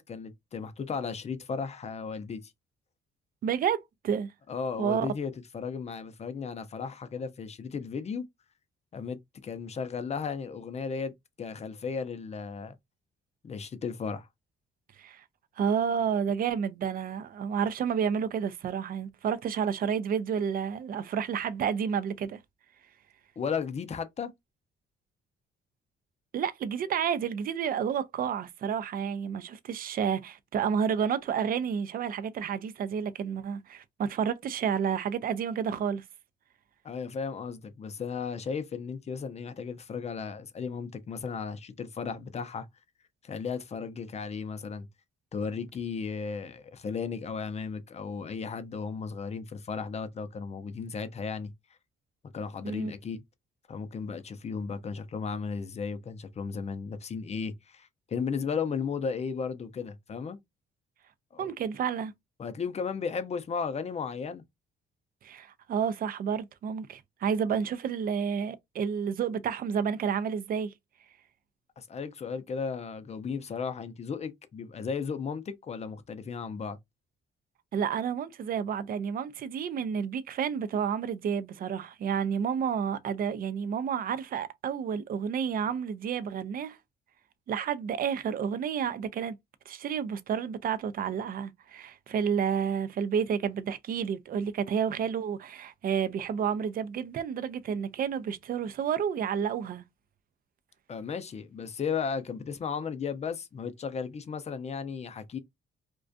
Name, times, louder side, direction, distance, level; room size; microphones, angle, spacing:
voice 1, 0.0-2.5 4.5-8.2 8.9-11.1 11.4-12.7 13.4-14.3 23.4-24.3 36.8-42.7 43.2-44.9 45.3-51.5 52.3-53.2 53.7-60.4 61.3-61.5 62.4-64.4 71.8-76.8 100.9-105.4, left 5 dB, 35° left, 0.5 m, -35 dB
voice 2, 3.4-4.3 4.8-5.1 15.0-15.2 15.6-22.4 26.3-36.0 52.6-52.9 61.4-62.1 65.2-70.7 77.7-86.8 87.5-89.4 89.7-99.8, right 7 dB, 45° right, 0.4 m, -30 dB
2.4 x 2.2 x 2.4 m
cardioid pair, 90°, 20 cm